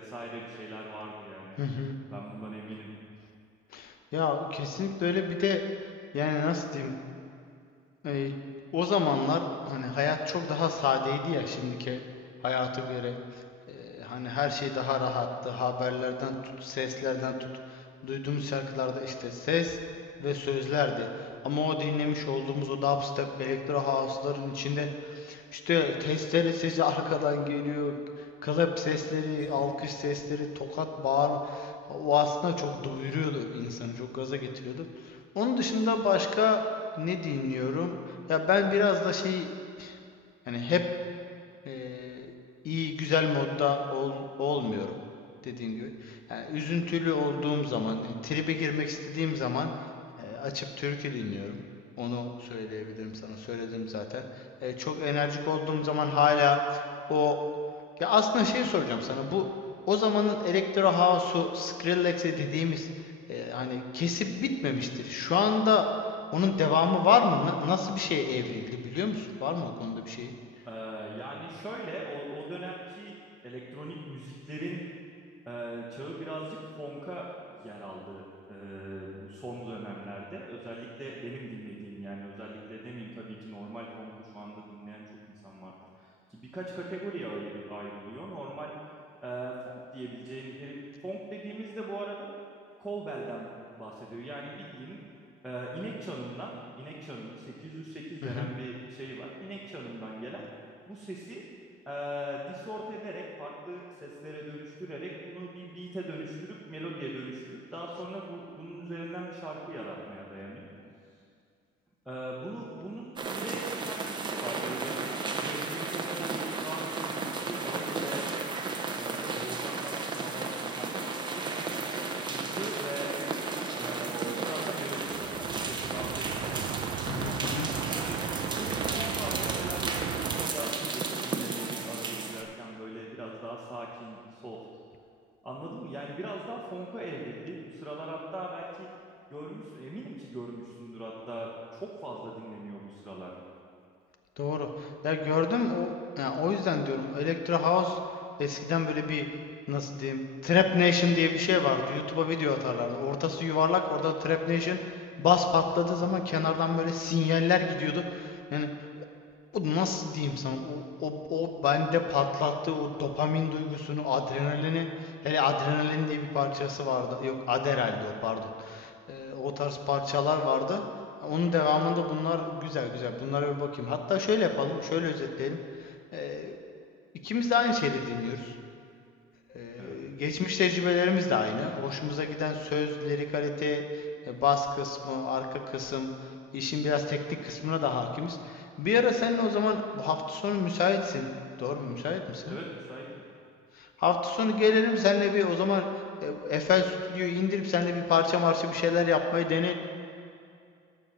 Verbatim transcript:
vesaire bir şeyler vardır yani. Hı hı. Ben bundan eminim. Ya kesinlikle öyle. Bir de yani nasıl diyeyim, e, o zamanlar hani hayat çok daha sadeydi ya şimdiki hayata göre. E, hani her şey daha rahattı. Haberlerden tut, seslerden tut. Duyduğumuz şarkılarda işte ses ve sözlerdi. Ama o dinlemiş olduğumuz o dubstep, elektro house'ların içinde işte testere sesi arkadan geliyor. Klap sesleri, alkış sesleri, tokat, bağır. O aslında çok doyuruyordu insanı, çok gaza getiriyordu. Onun dışında başka ne dinliyorum? Ya ben biraz da şey, yani hep e, iyi, güzel modda ol, olmuyorum dediğim gibi. Yani üzüntülü olduğum zaman, yani tribe girmek istediğim zaman e, açıp türkü dinliyorum. Onu söyleyebilirim sana, söyledim zaten. E, çok enerjik olduğum zaman hala o... Ya aslında şey soracağım sana, bu o zamanın Electro House'u, Skrillex'e dediğimiz e, hani kesip bitmemiştir. Şu anda onun devamı var mı? Nasıl bir şey evrildi biliyor musun? Var mı o konuda bir şey? Ee, yani şöyle, o, o dönemki elektronik müziklerin e, çağı birazcık funk'a yer aldı e, son dönemlerde. Özellikle benim dinlediğim, yani özellikle demeyeyim tabii ki, normal funk'u şu anda dinleyen çok insan var. Ki birkaç kategoriye ayrılıyor. Normal e, funk diyebileceğim. Funk dediğimizde bu arada cowbell'den bahsediyor. Yani bildiğin e, inek çanından, inek çanı sekiz yüz sekiz denen bir şey var. İnek çanından gelen bu sesi e, distort ederek, farklı seslere dönüştürerek, bunu bir beat'e dönüştürüp, melodiye dönüştürüp daha sonra bu, bunun üzerinden bir şarkı yaratmaya dayanıyor. E, bunu, bunun anladın mı? Yani biraz daha funk'a evrildi. Bu sıralar hatta belki görmüşsün, eminim ki görmüşsündür, hatta çok fazla dinleniyor bu sıralar. Doğru. Ya gördüm, o, yani o yüzden diyorum, Electro House eskiden böyle bir, nasıl diyeyim, Trap Nation diye bir şey vardı. YouTube'a video atarlardı. Ortası yuvarlak, orada Trap Nation, bas patladığı zaman kenardan böyle sinyaller gidiyordu. Yani o nasıl diyeyim sana, o, o, o bende patlattı o dopamin duygusunu, adrenalini. Hele Adrenalin diye bir parçası vardı. Yok, Adderall'di o, pardon. Ee, o tarz parçalar vardı. Onun devamında bunlar güzel güzel. Bunlara bir bakayım. Hatta şöyle yapalım, şöyle özetleyelim. Ee, ikimiz de aynı şeyi dinliyoruz. Ee, geçmiş tecrübelerimiz de aynı. Hoşumuza giden söz, lirikalite, bas kısmı, arka kısım, işin biraz teknik kısmına da hakimiz. Bir ara seninle o zaman hafta sonu müsaitsin. Doğru mu? Müsait misin? Evet, müsait. Hafta sonu gelelim seninle bir, o zaman F L Studio'yu indirip seninle bir parça marşı bir şeyler yapmayı dene.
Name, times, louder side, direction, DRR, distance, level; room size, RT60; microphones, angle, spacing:
voice 1, 0.0-1.6 2.1-2.9 29.6-29.7 70.6-73.1 73.4-74.8 75.5-85.0 85.4-88.7 89.2-92.3 92.8-93.5 93.8-95.0 95.4-100.4 100.9-101.4 101.9-110.7 112.0-114.9 115.4-118.3 119.0-121.5 122.2-123.1 123.8-126.6 127.0-134.7 135.4-138.9 139.3-143.3 156.3-156.5 179.8-179.9 192.5-193.1, right 1 dB, ahead, -6 dB, 1.5 m, -40 dB
voice 2, 1.6-1.9 3.7-5.6 6.1-7.0 8.0-8.3 8.7-12.0 12.4-17.3 17.7-19.8 20.2-36.6 36.9-39.5 39.8-40.0 40.5-40.8 41.6-42.3 42.6-45.0 45.4-49.7 50.2-51.6 52.0-57.4 58.0-59.5 59.9-62.9 63.3-70.3 98.2-98.5 127.1-127.7 144.4-148.0 148.4-149.2 149.7-154.8 155.2-158.9 159.5-170.8 171.2-176.6 177.2-178.6 179.5-186.1 186.5-191.3 191.6-192.6 193.8-195.9 196.2-199.7, left 6 dB, 60° left, 7 dB, 0.9 m, -28 dB
sound 1, 113.2-132.4, right 4 dB, 25° right, 0.9 m, -34 dB
Underneath Highway, 124.8-130.5, right 11 dB, 70° right, 0.4 m, -37 dB
12.0 x 4.6 x 7.3 m, 2.3 s
cardioid pair, 110°, 17 cm